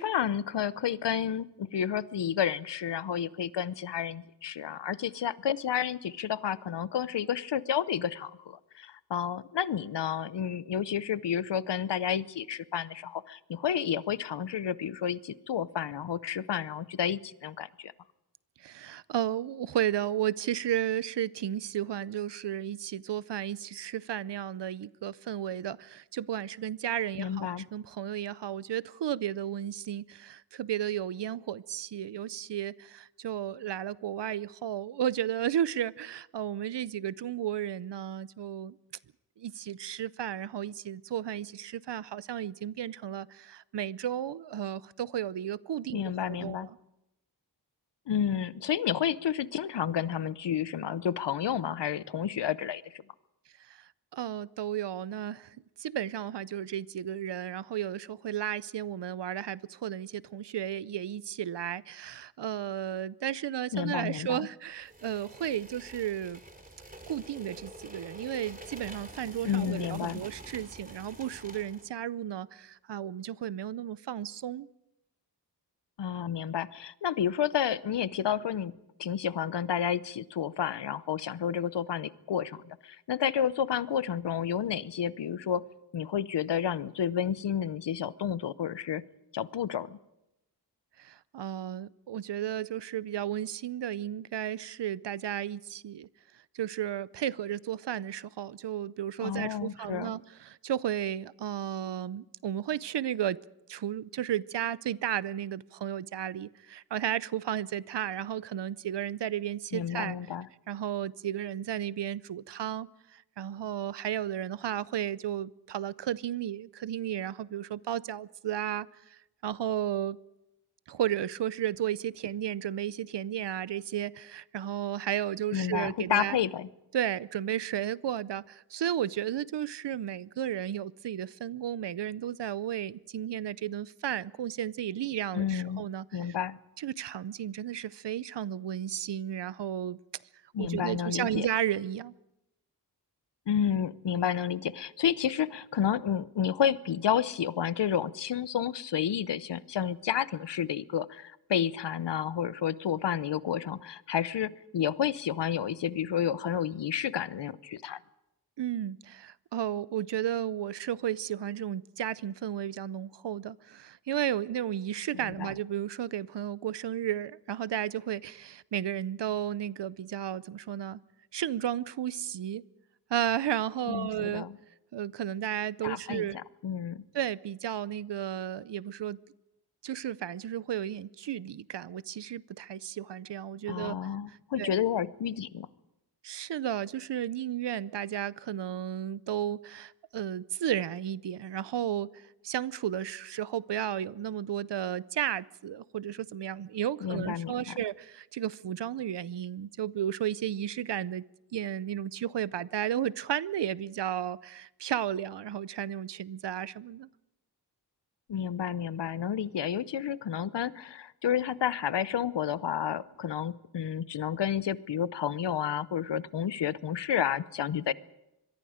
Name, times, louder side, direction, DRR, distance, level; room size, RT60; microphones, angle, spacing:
voice 1, 0.0-17.9 27.2-27.7 45.9-46.7 48.1-53.0 63.7-64.4 69.4-70.2 76.0-85.7 85.9-89.0 89.3-90.0 99.2-100.1 109.7-110.5 125.5-126.7 135.3-135.8 136.1-136.6 140.5-141.5 143.5-158.0 165.4-165.5 173.9-174.6 175.8-176.3 176.6-177.0 183.7-185.7 197.0-197.7 208.3-217.9, left 9 dB, 85° left, 17 dB, 0.7 m, -30 dB
voice 2, 18.6-38.8 39.4-46.7 53.6-66.4 67.1-74.7 91.0-96.1 96.5-103.4 103.7-110.2 110.7-120.2 120.9-126.4 126.9-136.3 136.8-140.0 140.6-142.1 158.6-171.0 171.3-172.6 173.1-174.5 174.9-176.4 177.1-179.2 179.8-184.0 184.6-184.7 186.2-201.2 201.5-207.1, right 11 dB, 85° right, 19 dB, 0.6 m, -33 dB
sound 1, 64.8-71.9, right 1 dB, 20° right, 2.8 m, -48 dB
25.5 x 22.5 x 5.0 m, 0.91 s
wide cardioid pair, 70°, 41 cm